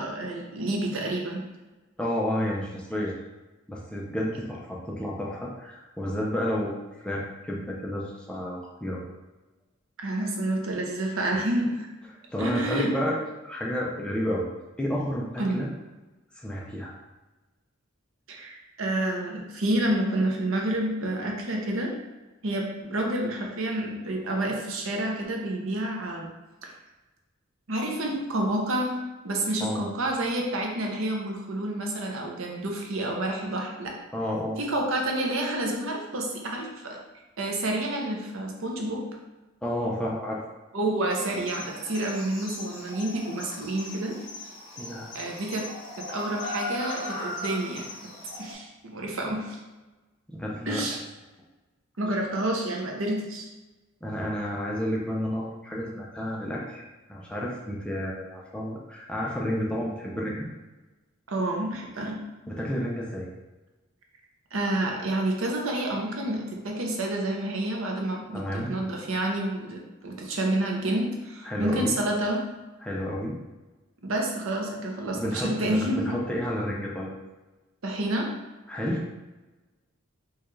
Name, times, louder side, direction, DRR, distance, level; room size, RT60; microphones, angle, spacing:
voice 1, 0.0-1.4 10.0-11.9 12.4-12.9 15.4-15.6 18.3-21.9 22.4-26.3 26.6-26.7 27.7-29.0 29.2-33.9 34.6-37.0 37.4-39.0 40.7-44.2 45.1-45.7 46.1-47.9 48.4-49.6 50.7-51.0 52.0-53.5 61.3-62.2 64.5-72.4 74.0-76.2 77.8-78.3, right 1 dB, 70° right, 0 dB, 0.7 m, -29 dB
voice 2, 2.0-3.2 3.7-6.8 7.0-9.0 12.3-13.2 13.4-14.5 14.8-15.7 16.4-16.9 29.6-29.9 34.1-34.6 39.6-40.4 44.7-45.1 50.3-50.8 54.0-56.8 57.1-60.5 62.5-63.3 68.3-68.7 71.4-72.0 72.8-73.4 75.1-77.1 78.7-79.1, equal, 5° left, -4 dB, 0.5 m, -30 dB
Lokelani Ambience, 41.1-48.5, left 1 dB, 50° left, 1.5 m, -38 dB
4.6 x 2.4 x 3.1 m, 1.1 s
head